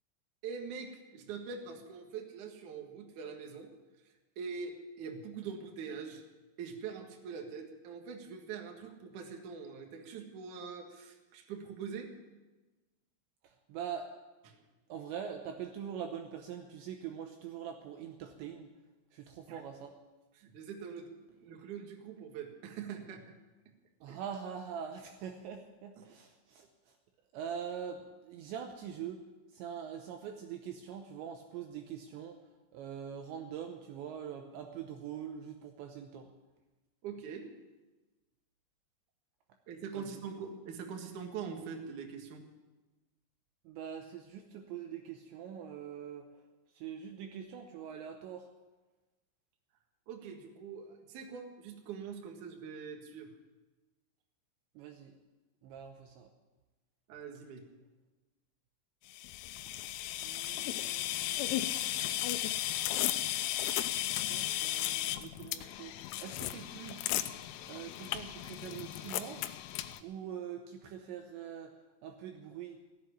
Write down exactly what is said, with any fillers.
Et mec, je t'appelle parce qu'en fait, là, je suis en route vers la maison et il y a beaucoup d'embouteillages et je perds un petit peu la tête. Et en fait, je veux faire un truc pour passer le temps. Euh, T'as quelque chose pour euh, que je peux proposer? Bah, en vrai, t'appelles toujours la bonne personne. Tu sais que moi, je suis toujours là pour entertain. Je suis trop fort à ça. J'essaie d'être le, le clown du groupe en fait. Ah ah ah. Euh, j'ai un petit jeu. C'est un- c'est en fait c'est des questions, tu vois. On se pose des questions euh, random, tu vois, un peu drôle, juste pour passer le temps. Ok. Et ça consiste en quoi, et ça consiste en quoi en fait les questions? Bah, c'est juste se poser des questions. Euh, c'est juste des questions, tu vois, aléatoires. Ok, du coup, euh, tu sais quoi? Juste commence comme ça, je vais te suivre. Vas-y. Bah, on fait ça. Vas-y, mec. Je vais commencer. Est-ce que t'es plus euh, quelqu'un qui préfère le silence ou euh, qui préfère euh, un peu de bruit?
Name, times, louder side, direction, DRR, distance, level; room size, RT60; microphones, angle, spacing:
voice 1, 0.4-3.7 4.4-6.2 6.6-12.1 14.5-14.6 19.5-19.6 20.4-21.1 21.4-23.2 24.1-24.2 26.0-26.1 37.0-37.5 39.7-42.4 50.1-53.3 57.1-57.6, right 6 dB, 60° right, 3 dB, 2.1 m, -43 dB
voice 2, 13.4-14.1 14.9-18.7 19.1-20.0 24.0-27.0 27.3-29.3 29.5-32.4 32.7-36.3 39.9-40.2 43.6-46.3 46.7-48.5 54.8-55.2 55.6-56.3 60.2-61.6 64.2-67.1 67.6-69.6 70.0-71.7 72.0-72.8, right 8 dB, 80° right, 4 dB, 2.8 m, -43 dB
sound 1, 59.1-70.0, left 13 dB, 90° left, 3.4 m, -35 dB
16.5 x 8.0 x 9.8 m, 1.2 s
omnidirectional pair, 5.9 m